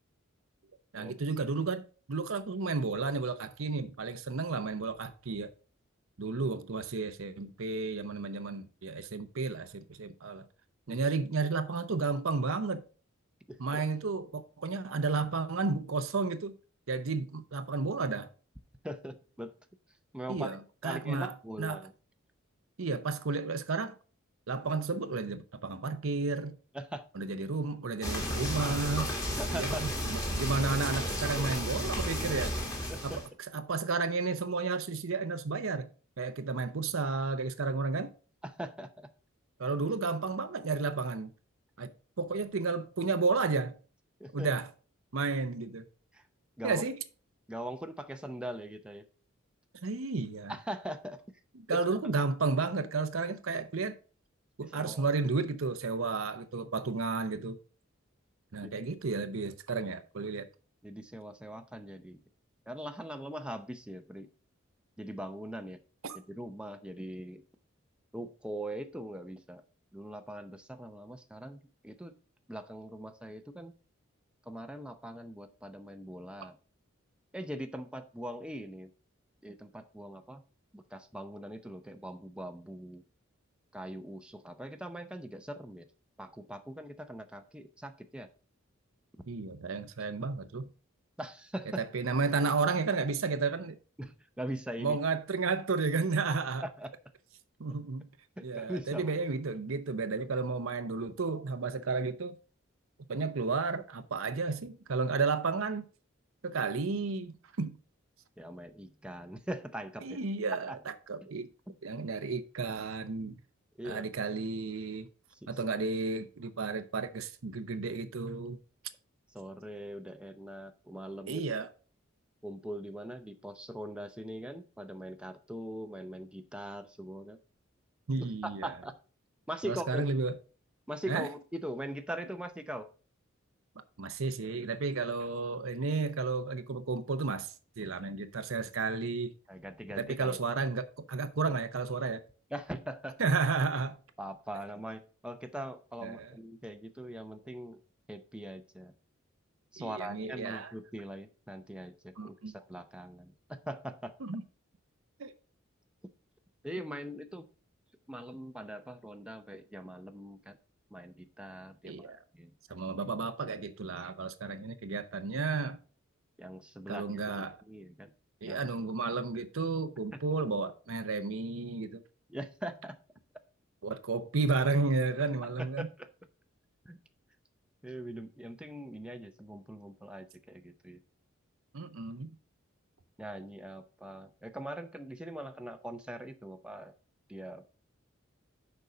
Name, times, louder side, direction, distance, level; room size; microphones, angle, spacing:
voice 1, 0.9-1.8 2.1-5.5 6.2-10.4 10.9-12.8 13.6-16.5 16.9-18.3 20.3-21.8 22.8-24.0 24.5-26.6 27.1-29.1 29.5-32.5 33.0-33.2 33.5-35.9 36.2-38.1 39.6-41.3 41.8-41.9 42.2-43.8 44.3-44.7 45.1-45.9 46.6-47.0 49.8-50.5 51.7-54.0 54.6-57.6 58.5-60.5 89.3-90.7 91.8-93.8 94.8-96.6 97.6-98.1 98.4-102.4 103.1-105.9 106.4-107.8 110.0-111.5 111.8-113.3 113.8-115.1 115.5-118.6 121.3-121.7 128.1-128.7 129.6-130.3 131.1-131.3 134.0-139.3 140.0-142.2 143.2-144.0 146.0-146.3 149.8-150.7 152.2-152.5 154.2-154.4 155.2-155.3 161.8-162.2 162.7-165.8 166.9-167.6 168.4-172.0 173.8-175.9 181.7-182.3, right 4 dB, 80° right, 0.7 m, -32 dB
voice 2, 13.5-13.8 18.8-19.5 20.1-20.6 20.8-21.9 26.7-27.0 29.4-30.0 32.9-33.2 38.4-39.1 44.2-44.5 46.1-46.3 46.6-46.8 47.5-49.1 50.5-51.2 51.7-51.8 54.6-55.1 58.6-58.7 60.8-62.2 62.7-64.3 65.0-65.8 66.3-67.4 68.1-69.6 69.9-72.1 72.5-73.7 74.5-76.6 77.3-78.9 79.4-80.4 80.7-83.0 83.7-85.9 86.2-88.3 91.2-91.8 94.0-95.0 96.6-96.9 98.4-99.2 108.4-110.2 110.7-110.8 111.7-111.8 113.8-114.1 115.3-115.5 119.3-121.4 122.4-127.4 128.2-128.9 129.5-130.1 130.9-132.9 139.5-140.4 142.5-143.2 144.2-147.8 148.1-148.9 149.7-154.1 156.6-157.5 158.1-160.6 160.9-162.8 166.4-167.0 167.4-168.1 168.5-168.6 170.1-170.2 172.3-173.0 175.6-176.1 176.8-177.0 177.8-181.0 183.2-186.9 187.3-187.7, right 1 dB, 5° right, 0.6 m, -42 dB
sound 1, 28.0-33.3, equal, 15° left, 2.0 m, -33 dB
6.7 x 5.3 x 5.0 m
head